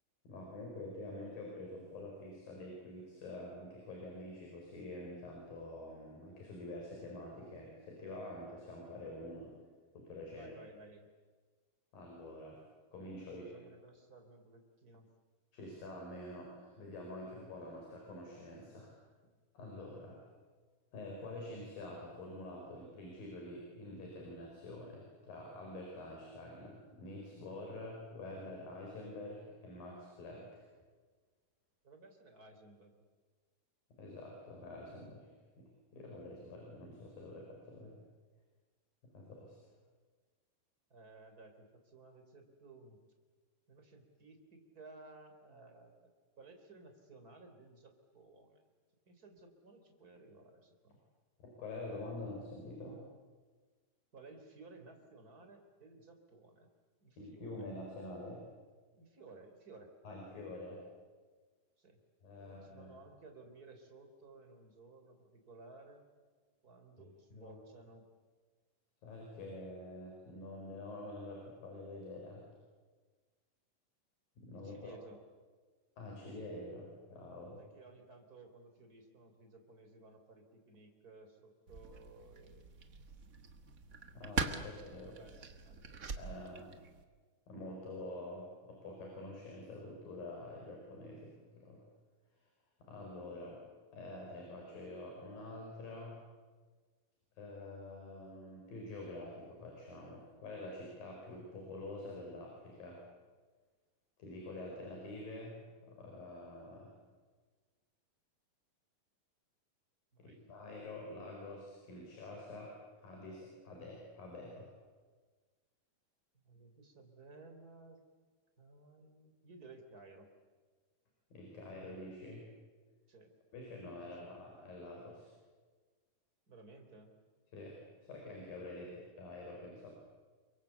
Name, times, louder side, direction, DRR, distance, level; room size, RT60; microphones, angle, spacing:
voice 1, 0.2-9.5 9.9-10.5 11.9-12.6 12.9-13.5 15.5-18.9 19.5-20.2 20.9-30.6 34.0-35.3 35.6-38.0 39.0-39.6 51.4-53.0 57.2-58.4 60.0-60.8 62.2-63.0 67.0-67.6 69.0-72.4 74.4-75.0 76.0-77.6 84.1-85.2 86.2-86.7 87.5-91.8 92.8-93.6 93.9-96.2 97.4-103.0 104.2-105.6 105.8-106.9 110.2-114.7 121.3-122.4 123.5-125.3 127.5-129.9, left 2 dB, 75° left, 0 dB, 6.7 m, -47 dB
voice 2, 10.4-11.1 13.2-15.1 31.8-33.1 40.9-43.0 43.7-46.1 46.4-48.6 49.1-51.0 54.1-56.7 57.0-57.7 58.9-59.9 61.8-62.0 62.4-66.0 66.6-68.1 74.5-75.2 77.6-82.9 84.5-85.4 85.6-86.7 110.1-110.4 116.4-118.0 118.6-120.3 123.1-123.3 124.0-124.4 126.5-127.1, right 3 dB, 25° right, 5 dB, 3.8 m, -57 dB
sound 1, 81.7-87.0, right 4 dB, 70° right, 0.8 m, -43 dB
29.5 x 23.5 x 8.2 m, 1.4 s
omnidirectional pair, 4.1 m